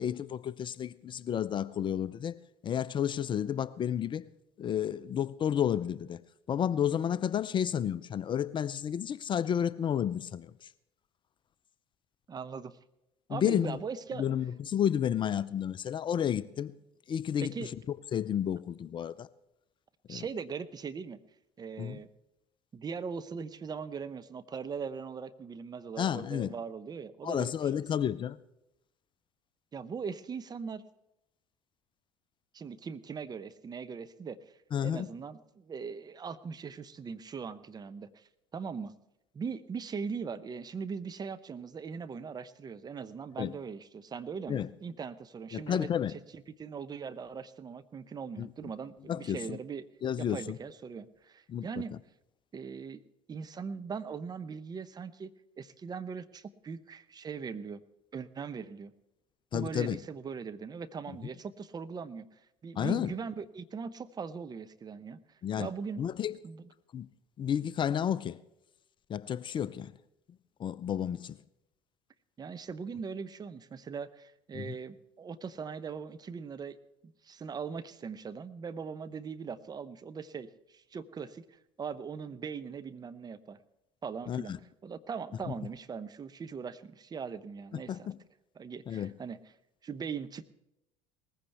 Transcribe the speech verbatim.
eğitim fakültesine gitmesi biraz daha kolay olur dedi. Eğer çalışırsa dedi bak benim gibi e, doktor da olabilir dedi. Babam da o zamana kadar şey sanıyormuş. Hani öğretmen lisesine gidecek, sadece öğretmen olabilir sanıyormuş. Anladım. Abi, benim ya, bu eski... dönüm noktası buydu benim hayatımda mesela. Oraya gittim. İyi ki de Peki, gitmişim. Çok sevdiğim bir okuldu bu arada. Şey de garip bir şey değil mi? Ee, diğer olasılığı hiçbir zaman göremiyorsun. O paralel evren olarak bir bilinmez olarak ha, evet. var oluyor ya. O Orası öyle kalıyor canım. Ya bu eski insanlar, şimdi kim kime göre eski, neye göre eski de Hı-hı. en azından e, altmış yaş üstü diyeyim şu anki dönemde. Tamam mı? Bir bir şeyliği var. Yani şimdi biz bir şey yapacağımızda eline boyunu araştırıyoruz. En azından ben evet. de öyle işliyor. Sen de öyle evet. mi? İnternete soruyorsun. Şimdi tabii, tabii. ChatGPT'nin olduğu yerde araştırmamak mümkün olmuyor. Hı. Durmadan Bakıyorsun, bir şeyleri bir yapay zekaya soruyor. Mutlaka. Yani e, insandan alınan bilgiye sanki eskiden böyle çok büyük şey veriliyor. Önem veriliyor. Tabii, bu böyleyse bu böyledir deniyor ve tamam diyor. Çok da sorgulanmıyor. Bir, bir güven, bir itimat çok fazla oluyor eskiden ya. Yani ya bugün ama tek bilgi kaynağı o ki. Yapacak bir şey yok yani. O babam için. Yani işte bugün de öyle bir şey olmuş. Mesela e, otosanayide babam iki bin lirasını almak istemiş adam ve babama dediği bir lafla almış. O da şey çok klasik. Abi onun beynine bilmem ne yapar falan filan. O da tamam tamam demiş, vermiş. Hiç uğraşmamış. Ya dedim ya neyse artık. Evet. Hani şu beyin çık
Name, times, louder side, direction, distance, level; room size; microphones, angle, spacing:
voice 1, 0.0-2.4 2.6-4.3 4.6-6.2 6.5-10.7 13.3-13.8 14.2-16.7 17.1-19.3 20.1-20.2 21.8-22.0 26.0-26.5 27.2-28.4 34.7-35.1 43.4-43.5 44.5-44.7 45.5-46.2 48.4-48.5 49.1-49.6 50.0-50.6 51.5-51.7 59.5-60.0 61.1-61.2 62.8-63.1 65.4-65.7 66.0-66.4 66.9-67.1 67.4-68.4 69.1-69.9 70.6-71.4 74.5-74.8 84.3-84.6 87.7-88.2 88.9-89.1, left 9 dB, 35° left, 0.5 m, -31 dB
voice 2, 12.3-12.8 13.3-14.3 17.4-17.7 20.1-21.2 21.6-22.1 22.7-27.8 29.7-30.8 32.5-34.4 34.8-38.9 39.3-49.8 50.2-52.0 52.5-53.0 53.3-55.3 55.6-57.8 58.1-58.9 59.5-62.3 62.6-65.2 65.6-66.0 66.4-66.6 72.4-76.8 77.0-83.6 84.0-84.5 84.8-88.1 88.6-89.4 89.8-90.5, right 6 dB, 30° right, 0.8 m, -40 dB
19.5 x 15.0 x 3.4 m
hypercardioid pair, 75°, 13 cm